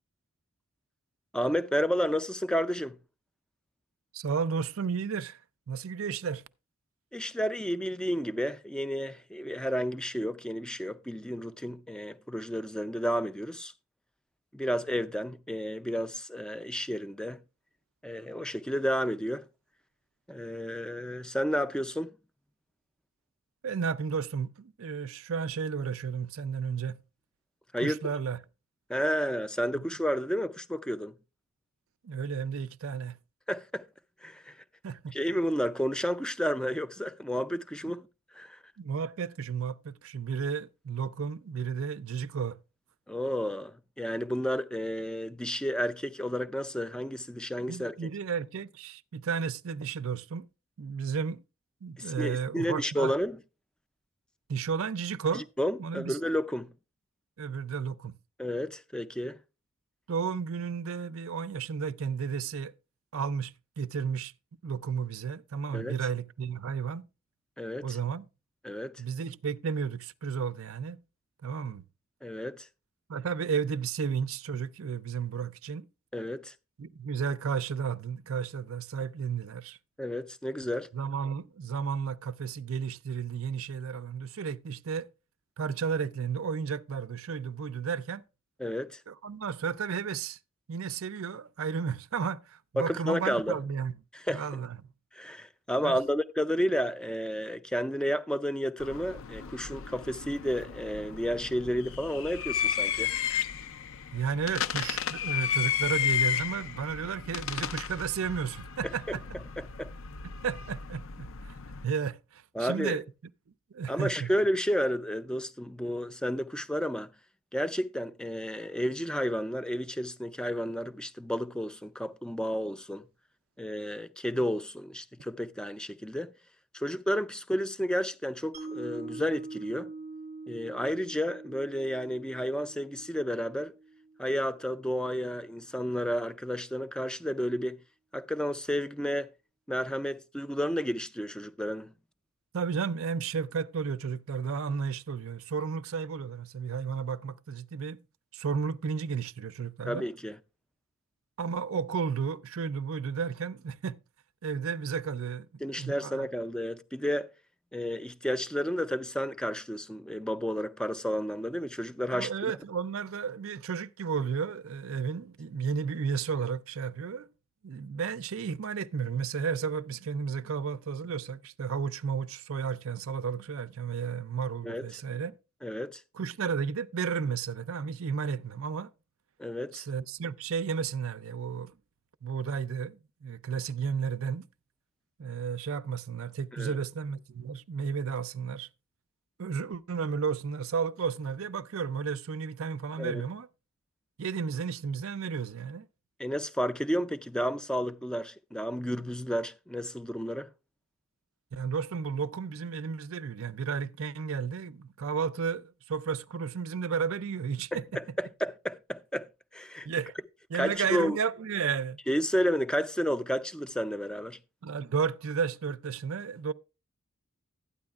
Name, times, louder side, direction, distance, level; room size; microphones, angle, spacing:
voice 1, 1.3-3.0 7.1-13.7 14.5-17.4 18.0-19.4 20.3-22.1 27.7-28.0 28.9-31.1 33.5-33.8 34.2-34.6 35.1-38.1 38.3-38.6 43.1-47.9 52.0-53.4 55.3-56.7 58.4-59.4 65.7-66.0 67.6-68.0 68.6-68.9 72.2-72.7 76.1-76.5 80.0-80.9 88.6-89.0 92.8-93.6 94.1-94.5 95.1-103.1 109.1-109.2 109.6-109.9 112.5-113.0 113.9-117.1 117.5-123.0 123.6-126.3 126.7-129.9 130.5-133.7 134.2-137.8 138.1-139.3 139.7-141.9 149.9-150.4 155.6-157.3 157.7-162.5 174.6-174.8 175.6-176.0 179.4-179.8 186.5-186.8 193.0-193.2 196.2-200.5 207.7-209.3 209.5-209.9 210.5-211.2 212.1-214.4, equal, 5° left, 0.4 m, -31 dB
voice 2, 4.1-5.4 5.7-6.4 23.6-27.0 27.8-28.4 29.7-29.8 32.0-33.2 34.8-35.1 38.8-42.6 47.7-50.5 50.8-51.4 51.8-53.1 54.5-55.5 55.8-56.2 57.4-58.1 60.1-62.7 63.1-64.3 64.6-67.1 67.8-68.3 69.0-71.0 71.4-71.8 73.1-75.9 76.8-79.8 80.9-85.1 85.6-88.2 89.1-90.4 90.7-93.9 94.3-94.8 95.8-96.0 104.1-109.2 110.4-111.5 111.8-113.0 113.7-114.3 142.5-148.0 148.3-150.1 151.4-154.0 154.4-156.3 162.1-167.3 167.6-175.4 176.2-178.9 179.7-181.7 182.2-184.4 185.2-188.7 189.4-193.5 194.2-195.9 201.5-207.8 209.9-210.2 210.5-212.0 214.6-216.5, right 6 dB, 70° right, 0.5 m, -33 dB
sound 1, 98.8-111.8, left 9 dB, 70° left, 0.5 m, -33 dB
Mallet percussion, 128.5-134.7, right 3 dB, 35° right, 0.7 m, -44 dB
12.5 x 9.6 x 2.4 m
head